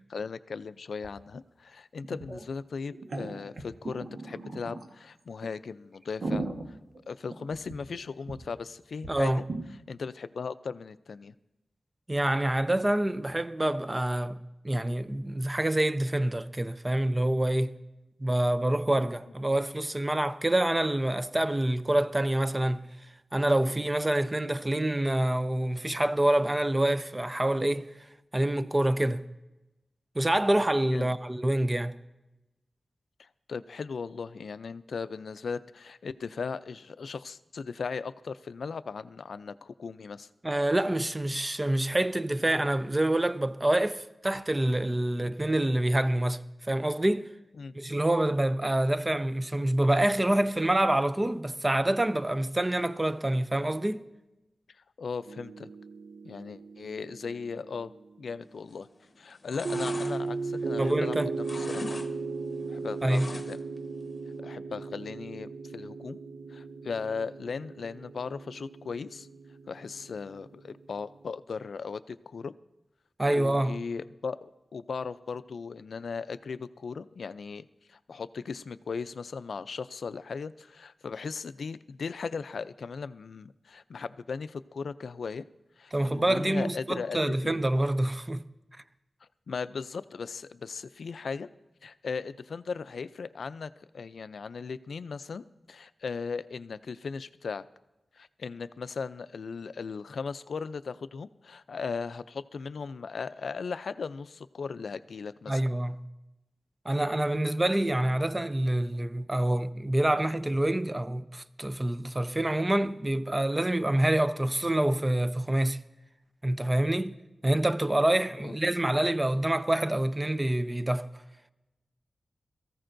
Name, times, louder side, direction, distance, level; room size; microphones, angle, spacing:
voice 1, 0.1-6.8 7.1-9.4 9.9-11.3 30.9-31.2 33.2-40.3 47.6-47.7 55.0-55.7 56.2-57.9 58.2-58.9 59.2-62.0 62.7-63.2 63.5-63.6 64.4-66.2 66.5-69.3 69.7-72.5 73.2-85.5 85.8-87.6 89.5-91.5 91.8-97.7 98.2-105.6 118.4-118.6, left 5 dB, 85° left, 0.4 m, -37 dB
sound 1, 1.0-1.1 1.4-1.5 2.0-2.4 2.9-4.9 5.4-5.5 5.9-8.0 8.3-8.4 8.6-8.7 9.0-9.1 9.5-9.6, right 2 dB, 65° right, 1.3 m, -36 dB
voice 2, 9.1-9.4 12.1-14.4 14.6-17.7 18.2-22.8 23.3-27.9 28.3-29.2 30.2-32.0 40.4-46.4 46.7-47.3 47.7-54.1 60.8-61.3 63.0-63.3 73.2-73.8 85.9-88.4 105.5-106.0 106.9-115.8 116.4-117.2 117.4-121.1, right 1 dB, 20° right, 0.5 m, -26 dB
sound 2, 55.3-58.2 59.7-70.9, right 4 dB, 85° right, 0.4 m, -37 dB
sound 3, 58.6-59.0 59.3-61.1 61.4-62.1 62.4-63.8 64.1-64.2, left 2 dB, 40° left, 1.1 m, -41 dB
22.0 x 14.5 x 2.6 m
wide cardioid pair, 125°, 0 cm